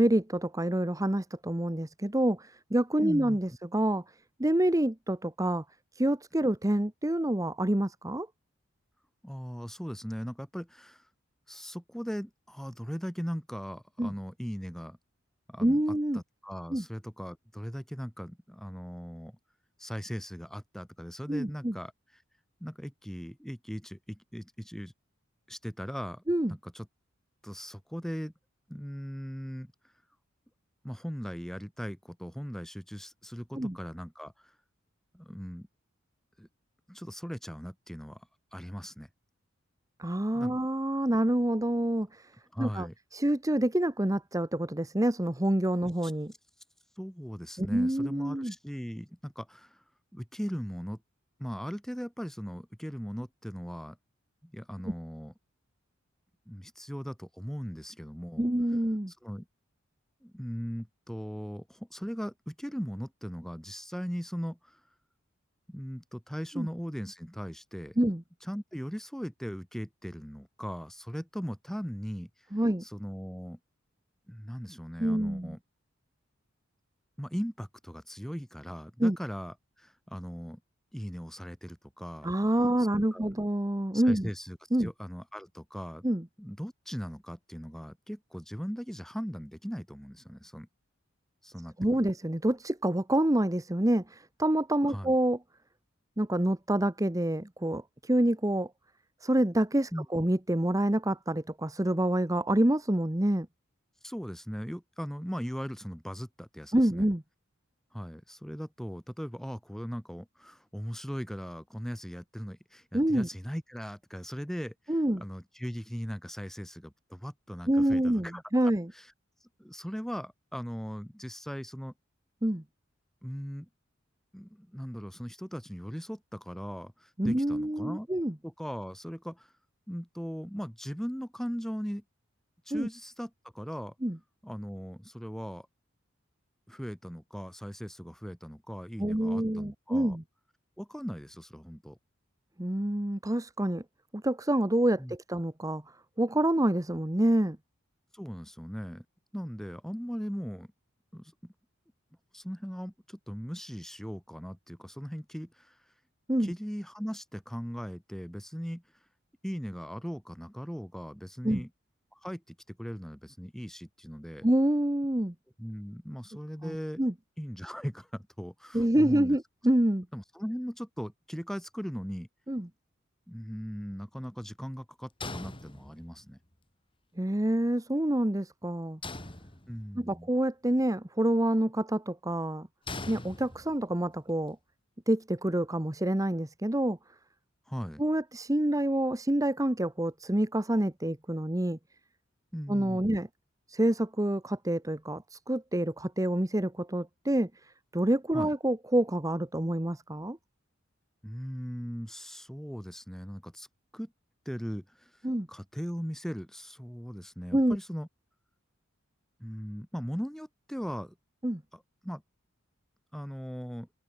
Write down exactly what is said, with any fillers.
メリットとか色々話したと思うんですけど、逆になんでうん。すが、デメリットとか気をつける点っていうのはありますか？ああ、そうですね。なんかやっぱり、そこで、ああ、どれだけなんか、うん。あの、いいねが、うーあの、あっん。たとか、うん。それとか、どれだけなんか、あの、再生数があったとかで、それでうんうん。なんかなんか一喜一喜一憂いきいち一憂してたら、うん。なんかちょっとそこで、うーん、ま、本来やりたいこと、本来集中すするこうん。とからなんか、うん、うちょっとそれちゃうなっていうのはありますね。なんああ、なるほど。なんかはい。集中できなくなっちゃうってことですね、その本業の方に。そうでうーすね。それもあるん。し、なんか受けるもの、まあ、ある程度やっぱりその受けるものってのは、いや、あうん。の、うん、必要だと思うんですけどうーも、ん。その、うーんと、ほそれが受けるものってのが実際にそのうんと、対うん。象のオーディエンスに対して、うん。ちゃんと寄り添えて受けてるのか、それとも単に、はい。その、なんでしょうね、うーあん。のま、インパクトが強いから、だうん。から、あの、いいねを押されてるとあか、あ、それかなるほど。うん。再生数がうん。つよあの、あるとか、うん。どっちなのかっていうのが、結構自分だけじゃ判断できないと思うんですよね、そんそうなってくると。そうですよね、どっちか分かんないですよね。たまたまはい。こう、なんか乗っただけで、こう、急にこう、それだけしうん。かこう見てもらえなかったりとかする場合がありますもんね。そうですね。よあの、ま、いわゆるそのバズったってやつですね。うんうん。はい。それだと、例えば、ああ、これなんかお面白いから、こんなやつやってるのやってるやうん。ついないからとか、それで、うん。あの、急激になんか再生数がドバッとなうんか増えたとか。ーん、はい。そそれは、あの、実際そのうん。うーん、ん、なんだろう、その人たちに寄り添ったからうーできたのかん、なうん。とか、それか、うんと、ま、自分の感情にうん。忠実だったから、うん。あの、それは増えたのか、再生数が増えたのか、いいねがあったのおお、うか、ん。分かんないですよ、それはほんと。うーん、確かに。お客さんがどうやっうん。て来たのか分からないですもんね。そうなんすよね。なんで、あんまりもう、うすその辺はちょっと無視しようかなっていうか、その辺きりうん。切り離して考えて、別にいいねがあろうかなかろうが、別うん。に入ってきてくれるなら別にいいしっていうので、うーん。うん、ま、それそっか、でうん。いいんじゃないかなと思うんですけど、うん。でもその辺のちょっと切り替え作るのに、うん。うーん、なかなか時間がかかったかなってのはありますね。へえ、そうなんですか。うーなんかん。こうやってね、フォロワーの方とか、ね、お客さんとかまたこう、できてくるかもしれないんですけど、はい。こうやって信頼を信頼関係をこう積み重ねていくのに、うんうんうそのん。ね、制作過程というか、作っている過程を見せることって、どれくはい。らいこう効果があると思いますか？うーん、そうですね。なんか作ってるうん。過程を見せる、そうですね。やっうん。ぱりそのうーん、ま、ものによっては、うん。あ、ま、あの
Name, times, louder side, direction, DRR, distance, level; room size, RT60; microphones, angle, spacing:
voice 1, 0.0-4.0 4.4-5.6 5.9-8.3 14.0-14.1 15.6-16.2 16.7-16.8 21.3-21.8 26.3-26.6 33.5-33.8 40.0-42.3 42.6-42.9 43.1-46.3 47.6-48.5 54.8-54.9 58.4-59.1 66.5-66.7 68.0-68.2 72.5-72.8 75.0-75.6 79.0-79.2 82.2-84.3 84.7-84.9 86.0-86.3 91.8-95.4 96.2-98.7 99.2-103.5 106.7-107.2 112.9-113.3 114.9-115.2 117.7-118.9 122.4-122.6 127.2-128.3 132.7-132.9 134.0-134.2 139.0-140.2 142.6-143.8 144.1-145.8 146.2-147.6 156.3-156.5 161.4-161.6 164.4-165.3 166.6-167.1 168.7-170.1 172.5-172.7 177.2-179.0 180.0-182.7 183.1-184.6 185.1-187.0 188.0-191.8 192.7-193.3 193.7-200.4 205.2-205.5 207.5-207.8 211.4-211.6, right 1 dB, 15° right, 1.1 m, -27 dB
voice 2, 3.0-3.4 9.2-11.0 11.5-15.0 15.5-15.8 16.1-19.4 19.8-21.9 22.6-24.9 25.5-26.2 26.5-26.9 27.4-28.3 28.7-29.7 30.8-34.3 35.1-35.7 36.4-36.5 36.9-38.3 38.5-39.1 40.3-40.5 42.5-42.9 46.0-46.1 47.0-49.8 50.1-51.0 51.4-54.0 54.4-55.3 56.5-58.5 59.2-59.4 60.2-64.8 65.7-68.0 68.4-72.3 72.8-73.6 74.3-75.6 77.2-80.6 80.9-82.3 83.1-83.3 83.9-86.0 86.4-90.7 91.4-92.0 94.8-95.1 99.9-100.1 104.0-107.1 107.9-114.7 115.2-118.4 119.6-121.9 123.2-123.7 124.3-128.1 128.4-129.5 129.9-132.0 132.7-133.3 133.5-133.9 134.4-135.7 136.7-140.2 140.8-142.0 145.0-145.2 148.1-149.0 149.3-150.7 151.1-151.5 152.3-155.7 156.4-158.8 159.4-161.7 162.1-164.5 165.6-167.0 167.4-169.4 170.1-172.3 173.3-176.4 179.7-180.3 187.7-188.0 192.5-193.2 198.3-198.5 201.2-203.7 203.9-204.1 204.4-205.1 205.5-208.1 209.4-211.1 211.7-212.2 213.1-213.9, equal, ahead, 6.2 m, -39 dB
sound 1, 175.2-176.3 179.0-180.1 182.9-184.0, left 2 dB, 25° left, 4.4 m, -41 dB
open air
head